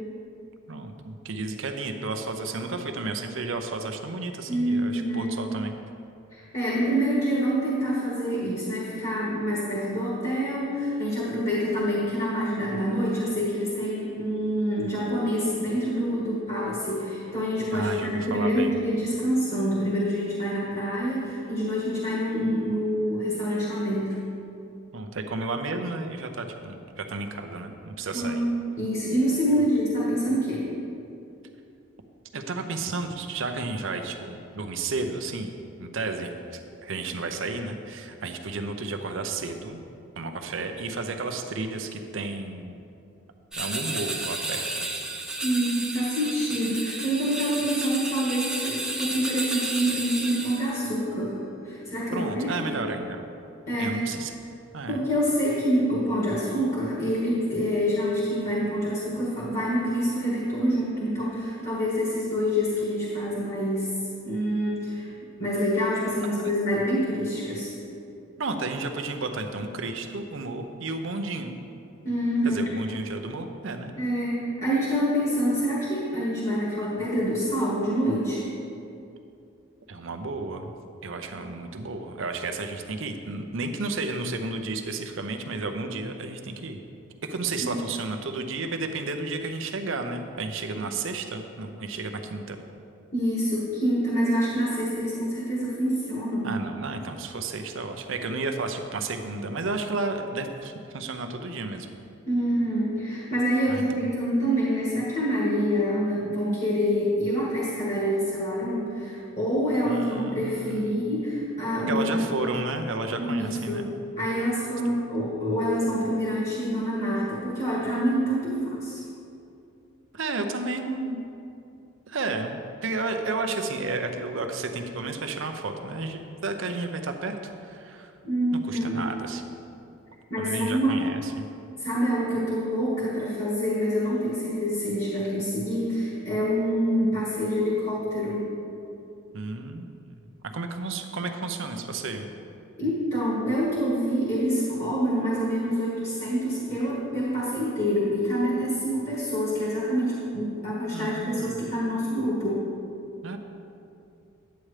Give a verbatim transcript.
Pronto. Que dizem que é lindo. Pelas fotos assim, eu nunca fui também. Eu sempre vejo as fotos, acho tão bonito assim. E eu acho que o pôr do sol também. É, no primeiro dia vamos tentar fazer isso, né? Ficar mais perto do hotel. A gente aproveita também que na parte da, da noite eu sei que eles têm um japonês dentro do, do Palace. Então a gente pode Ah, já ficar ouvi no falar primeiro bem. dia descansando. No primeiro dia a gente vai na praia e de noite a gente vai no, no restaurante lá dentro. Pronto, aí come lá mesmo, né? E já tá, tipo, já estamos em casa, né? Não precisa sair. Isso. E no segundo dia, você tá pensando o quê? Eu tava pensando, já que a gente vai, tipo, dormir cedo, assim, em tese, que a gente não vai sair, né? A gente podia no outro dia acordar cedo, tomar um café e fazer aquelas trilhas que tem algum morro lá perto. Hum, faz sentido. Eu tô tava pensando talvez se fosse interessante a gente ir no Pão de Açúcar. Será que não Pronto, é é? melhor, é melhor. Eu não sei se. Ah, Porque eu sei que o Pão de Açúcar, ele, é, geralmente quem vai no Pão de Açúcar fa- vai no Cristo Redentor junto. Então, talvez esses dois dias que a gente faz mais, hum, mais legal, tipo assim, umas coisas mais bem turísticas. pronto, a gente já podia botar então o Cristo, o morro e o bondinho. Quer dizer, o Uhum. bondinho já é do morro? É, né? É, a gente tava pensando, será que a gente vai naquela Pedra do Sal de noite? É uma boa. Eu acho que é uma muito boa. Eu acho que essa a gente tem que ir. Nem que não seja no segundo dia especificamente, mas algum dia a gente tem que ir. É que eu não sei se ela funciona todo dia, vai depender do dia que a gente chegar, né? A gente chega na sexta? Não, a gente chega na quinta. Isso, quinta, mas eu acho que na sexta eles com certeza funcionam. Ah, não, não, então se for sexta, ótimo. É que eu não ia falar tipo uma segunda, mas eu acho que ela deve funcionar todo dia mesmo. Uhum. Mas aí eu Ah, tô então. pensando também, né? Será que a Maria e a Ana vão querer ir lá pra escadaria de salário? Ou elas vão Hum, preferir porque a, elas já o, foram, né? Elas já conhecem, né? isso? Aí elas foram, ou, ou elas vão pro Mirante e Dona Marta? Porque, olha, pra mim tanto faz. É, eu também. É, eu, eu acho que assim, é aquele lugar que você tem que pelo menos pra tirar uma foto, né? A gente- Já que a gente vai estar perto, não custa nada, Uhum. assim. Mas A gente sabe, já uma, conhece. sabe algo que eu tô louca pra fazer, mas eu não tenho certeza se a gente vai conseguir? É um passeio de helicóptero. Hum. Mas como é que, func- como é que funciona esse passeio? Então, pelo que eu vi, eles cobram mais ou menos oitocentos pelo, pelo passeio inteiro. E cabe até cinco pessoas, que é exatamente o- a quantidade de pessoas que está no nosso grupo. Né?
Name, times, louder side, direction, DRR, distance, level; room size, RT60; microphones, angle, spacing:
voice 1, 0.7-5.7 17.7-18.8 24.9-28.4 32.3-35.5 35.8-39.8 40.2-42.8 43.5-44.9 52.1-53.2 53.8-54.3 54.7-55.0 68.4-71.6 72.4-73.9 79.9-80.7 81.0-86.8 87.2-92.6 96.4-101.9 103.7-103.8 109.8-111.0 111.9-113.9 120.1-121.2 122.1-128.1 128.7-129.4 130.4-131.5 139.3-140.2 140.5-142.3 150.9-151.6 153.2-153.4, right 3 dB, 65° right, 5 dB, 0.7 m, -32 dB
voice 2, 4.5-5.4 6.3-24.1 28.1-28.5 28.8-30.7 45.4-51.3 51.6-52.8 53.7-54.0 54.9-63.9 64.2-65.1 65.4-67.7 72.0-72.6 74.0-78.4 87.6-87.8 93.1-96.5 102.2-112.3 113.2-113.9 114.2-119.0 128.2-129.0 130.3-131.1 131.8-138.4 142.8-152.6, equal, 35° left, -7 dB, 1.5 m, -26 dB
sound 1, 43.5-50.8, right 2 dB, 5° right, 0.5 m, -32 dB
10.0 x 8.6 x 3.3 m, 2.6 s
head